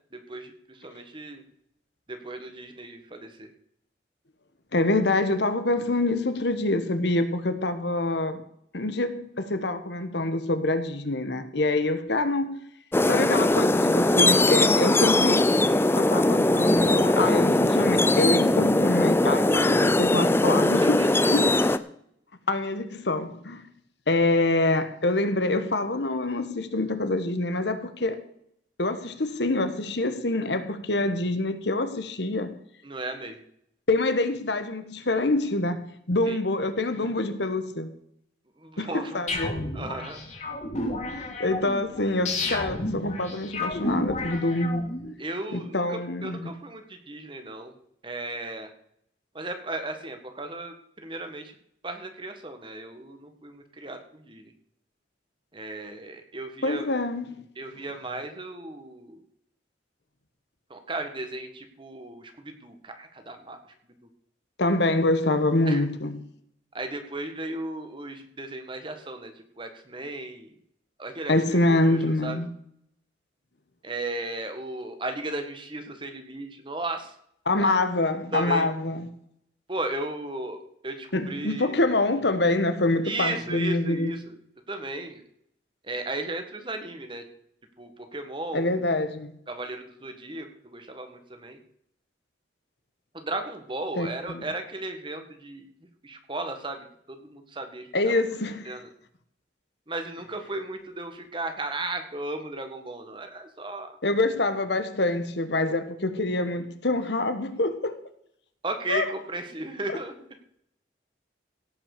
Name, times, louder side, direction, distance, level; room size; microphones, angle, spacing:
voice 1, 0.1-1.4 2.1-3.5 20.8-21.6 32.8-33.4 36.3-36.4 38.6-39.2 39.7-40.2 45.2-47.7 48.0-48.7 49.4-51.6 51.8-54.5 55.5-56.9 57.6-59.2 60.7-63.6 65.7-65.9 66.7-69.3 69.6-70.5 71.0-72.4 73.8-77.1 77.5-77.8 78.3-78.7 79.7-80.6 80.8-81.8 83.0-84.4 84.7-85.2 85.8-87.2 87.8-88.8 89.5-91.6 93.1-95.7 96.0-98.2 98.7-98.9 99.9-103.9 108.6-110.2, right 2 dB, 25° right, 1.6 m, -35 dB
voice 2, 4.7-8.4 8.7-12.6 13.1-21.7 22.5-23.7 24.1-28.2 28.8-32.6 33.9-37.9 38.8-39.7 41.1-45.1 45.5-46.5 56.6-57.4 64.6-66.2 71.3-72.5 77.4-79.1 81.1-84.2 88.5-89.3 94.0-94.4 97.9-98.8 104.0-108.0 108.9-109.1 109.9-110.0, left 2 dB, 65° left, 1.2 m, -26 dB
sound 1, 12.9-21.8, left 2 dB, 10° left, 0.4 m, -21 dB
sound 2, 39.3-45.1, left 2 dB, 40° left, 2.4 m, -32 dB
17.0 x 6.0 x 6.7 m
head